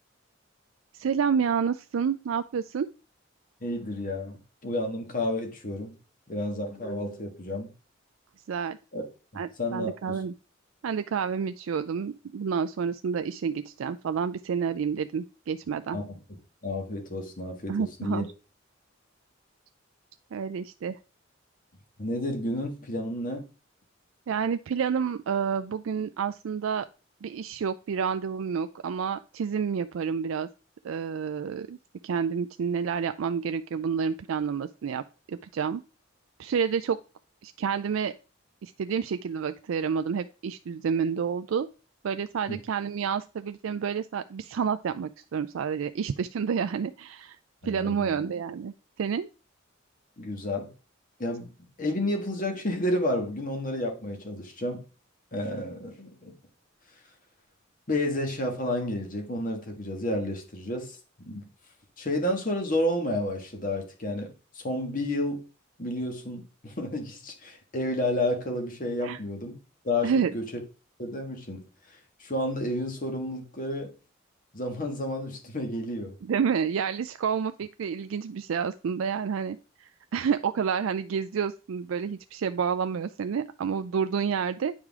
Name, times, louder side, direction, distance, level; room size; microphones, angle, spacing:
voice 1, 0.9-2.9 8.5-8.8 9.4-10.3 10.8-16.0 17.7-18.3 20.3-21.0 24.3-26.9 27.2-30.5 30.8-31.8 32.0-35.8 36.4-37.0 37.4-38.1 38.6-41.7 42.0-47.4 47.6-49.3 69.0-69.2 70.0-70.3 76.2-84.7, right 6 dB, 85° right, 0.4 m, -29 dB
voice 2, 3.6-6.0 6.3-7.7 8.9-9.0 9.3-10.2 15.9-16.2 16.6-18.2 22.0-23.5 42.5-42.6 47.6-48.2 50.2-50.7 51.2-51.5 51.8-54.8 55.3-56.4 57.9-61.0 61.3-61.5 62.0-65.4 65.8-69.6 69.8-70.6 71.0-73.9 74.5-76.2, left 1 dB, 45° left, 1.7 m, -31 dB
9.4 x 4.9 x 3.6 m
head